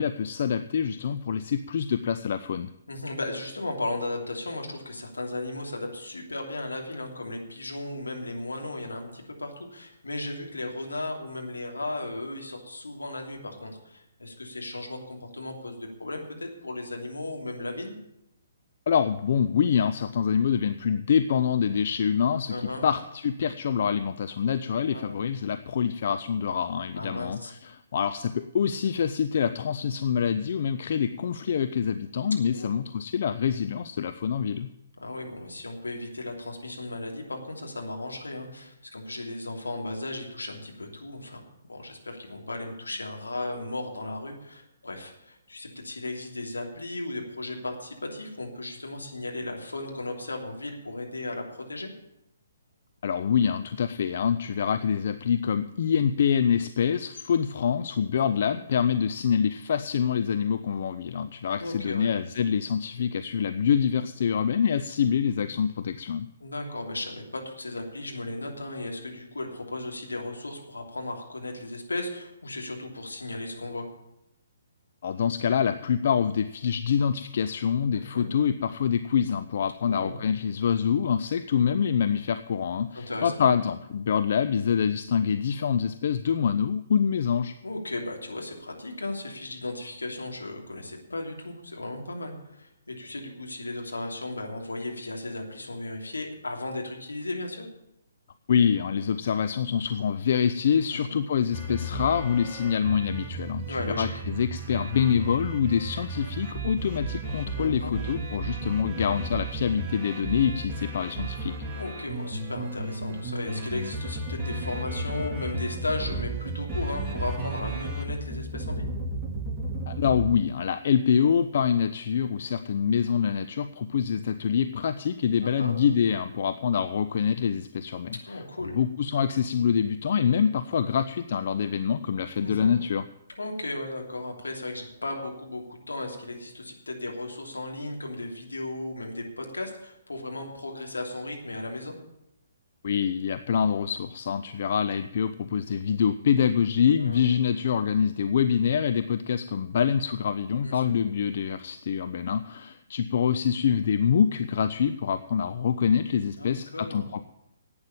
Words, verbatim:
elle peut s'adapter justement pour laisser plus de place à la faune? Mmh Bah, justement, en parlant d'adaptation, moi je trouve que certains animaux s'adaptent super bien à la ville, hein, comme les pigeons ou même les moineaux, il y en a un petit peu partout. Mais j'ai vu que les renards ou même les rats, heu, eux, ils sortent souvent la nuit par contre. Est-ce que ces changements de comportement posent des problèmes peut-être pour les animaux ou même la ville? Alors bon, oui, hein, certains animaux deviennent plus dépendants des déchets humains, ce Hein, qui hein. partu- perturbe leur alimentation naturelle et favorise la prolifération de rats, hein, Ah évidemment, hein. mince. Bon, alors ça peut aussi faciliter la transmission de maladies ou même créer des conflits avec les habitants, mais ça montre aussi la résilience de la faune en ville. Ah oui, bon, si on peut éviter la transmission de maladies, par contre, ça, ça m'arrangerait, hein. Parce qu'en plus, j'ai des enfants en bas âge, ils touchent un petit peu tout. Enfin, bon, j'espère qu'ils vont pas aller me toucher un rat mort dans la rue. Bref, tu sais peut-être s'il existe des applis ou des projets participatifs où on peut justement signaler la faune qu'on observe en ville pour aider à la protéger? Alors oui, hein, tout à fait, hein, tu verras que des applis comme I N P N Espèces, Faune France ou BirdLab permettent de signaler facilement les animaux qu'on voit en ville, hein. Tu verras que ces Ok, données ouais. elles aident les scientifiques à suivre la biodiversité urbaine et à cibler les actions de protection. D'accord, bah, je savais pas toutes ces applis, je me les note, hein. Et est-ce que du coup, elles proposent aussi des ressources pour apprendre à reconnaître les espèces ou c'est surtout pour signaler ce qu'on voit? Alors dans ce cas-là, la plupart offrent des fiches d'identification, des Mhm. photos et parfois des quiz, hein, pour apprendre à Ah ouais, reconnaître les oiseaux, insectes ou même les mammifères courants, hein. Ah, intéressant. par exemple, BirdLab, ils aident à distinguer différentes espèces de moineaux ou de mésanges. OK, bah, tu vois, c'est pratique, hein, ces fiches d'identification, je connaissais pas du tout, c'est vraiment pas mal. Et tu sais, du coup, si les observations, bah, envoyées via ces applis sont vérifiées avant d'être utilisées, bien sûr? Oui, hein, les observations sont souvent vérifiées, surtout pour les espèces rares ou les signalements inhabituels, hein. Tu Ouais, verras que logique. les experts bénévoles ou des scientifiques automatiques contrôlent les photos pour justement garantir la fiabilité des données utilisées par les scientifiques. OK, bon, super intéressant tout ça. Et est-ce qu'il existe aussi peut-être des formations ou même des stages, mais plutôt courts, hein, pour apprendre à mieux connaître les espèces en ville? Alors oui, hein, la L P O, Paris Nature ou certaines maisons de la nature proposent des ateliers pratiques et des Ah balades ah, guidées, hein, pour apprendre à reconnaître les espèces urbaines. oh, Alors, cool. beaucoup sont accessibles aux débutants et même parfois gratuites, hein, lors d'événements comme la fête de la Mhm. nature. OK, ouais, d'accord. Après, c'est vrai que j'ai pas beaucoup, beaucoup de temps. Est-ce qu'il existe aussi peut-être des ressources en ligne, comme des vidéos ou même des podcasts, pour vraiment progresser à son rythme et à la maison? Oui, il y a plein de ressources, hein. Tu verras, la L P O propose des vidéos pédagogiques, Mhm. Viginature organise des webinaires et des podcasts comme Baleine sous gravillon parlent de biodiversité urbaine, hein. Tu pourras aussi suivre des MOOC gratuits pour apprendre à reconnaître les Ah, espèces c'est à top, ton hein. propre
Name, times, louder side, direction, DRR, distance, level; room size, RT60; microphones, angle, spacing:
voice 1, 0.0-2.7 18.9-34.7 53.0-66.3 75.0-87.5 98.5-111.6 119.9-133.0 142.8-157.3, left 7 dB, 50° left, 10 dB, 0.5 m, -25 dB
voice 2, 2.9-17.9 22.5-22.9 24.7-25.2 26.9-27.5 32.5-32.7 35.0-41.4 41.7-51.9 58.2-58.6 61.6-62.1 66.4-73.9 77.9-78.3 79.8-80.2 82.9-83.5 87.6-97.7 100.9-101.2 103.7-104.1 107.6-108.0 111.7-118.9 125.4-125.8 128.3-128.8 132.4-132.7 133.4-141.9 147.0-147.2 150.6-151.0 156.4-157.0, left 2 dB, 75° left, 1 dB, 3.0 m, -35 dB
sound 1, 101.5-120.4, right 2 dB, 10° right, 2.2 m, -34 dB
11.5 x 8.7 x 8.7 m, 0.84 s
figure-of-eight pair, 130°, 0 cm